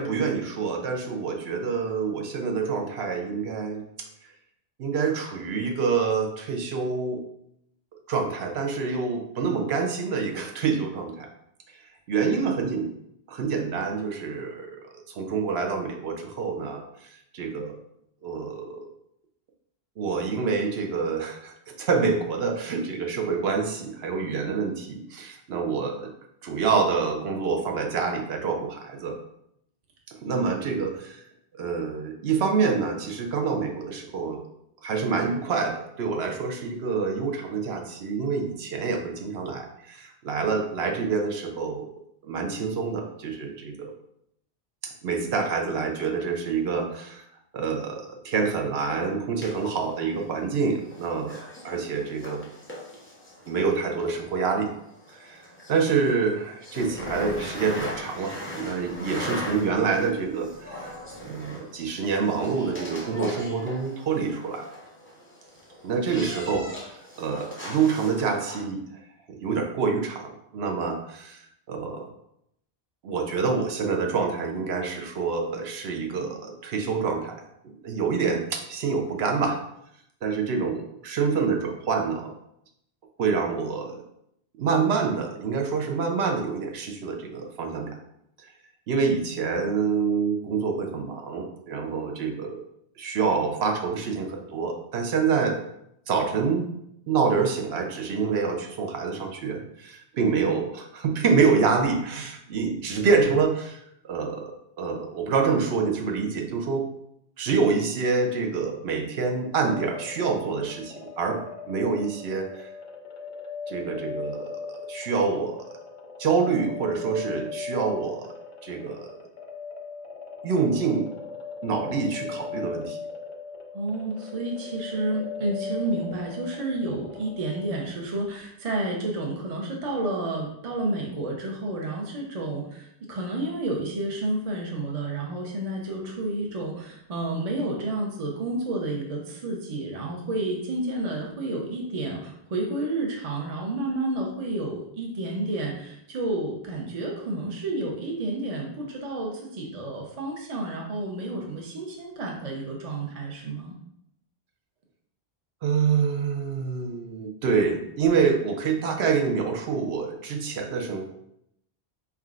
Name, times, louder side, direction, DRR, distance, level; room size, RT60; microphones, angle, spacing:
voice 1, 0.0-4.1 4.8-7.2 8.1-11.3 12.1-12.9 13.3-14.7 15.1-17.7 18.2-18.9 20.0-26.1 26.4-29.2 30.1-31.2 31.6-34.4 34.8-41.9 42.2-43.9 44.8-47.3 47.5-51.4 51.6-52.4 53.5-54.7 55.1-60.9 61.3-64.7 65.8-68.8 69.3-72.1 73.0-77.5 77.8-79.6 80.2-82.3 83.2-84.0 84.6-88.0 88.9-92.6 93.0-95.6 96.1-96.7 97.1-103.8 104.0-106.9 107.4-112.7 113.7-115.6 116.2-118.3 118.6-119.1 120.4-121.1 121.6-123.0 155.6-161.1, right 5 dB, 75° right, 2 dB, 0.9 m, -27 dB
sound 1, 49.4-68.6, left 1 dB, 15° left, 0.7 m, -39 dB
sound 2, 109.5-128.0, left 5 dB, 50° left, 0.4 m, -39 dB
voice 2, 123.7-153.7, right 2 dB, 40° right, 0 dB, 0.6 m, -30 dB
4.3 x 3.6 x 2.4 m, 0.76 s
omnidirectional pair, 1.1 m